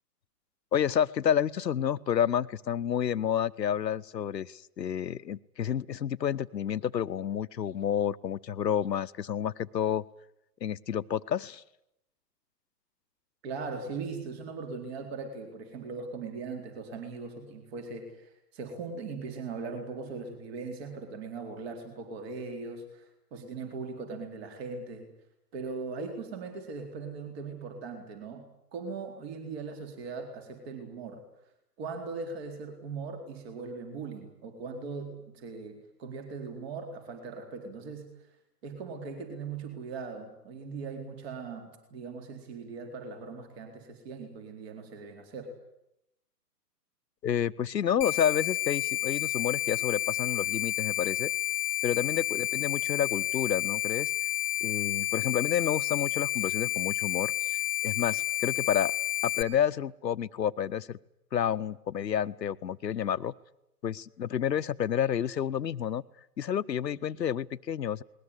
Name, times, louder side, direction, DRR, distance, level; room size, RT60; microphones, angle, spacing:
voice 1, 0.7-10.0 10.6-11.6 47.2-51.3 51.8-54.1 54.6-57.3 57.8-58.9 59.2-61.0 61.3-63.3 63.8-66.0 66.4-68.0, left 9 dB, 85° left, 13 dB, 1.0 m, -30 dB
voice 2, 13.4-25.1 25.5-28.5 28.7-31.2 31.8-38.3 38.6-45.5, right 4 dB, 40° right, 5 dB, 4.1 m, -39 dB
sound 1, 48.0-59.4, left 17 dB, 15° left, 0.9 m, -30 dB
20.5 x 20.5 x 9.9 m, 0.82 s
hypercardioid pair, 145°, 49 cm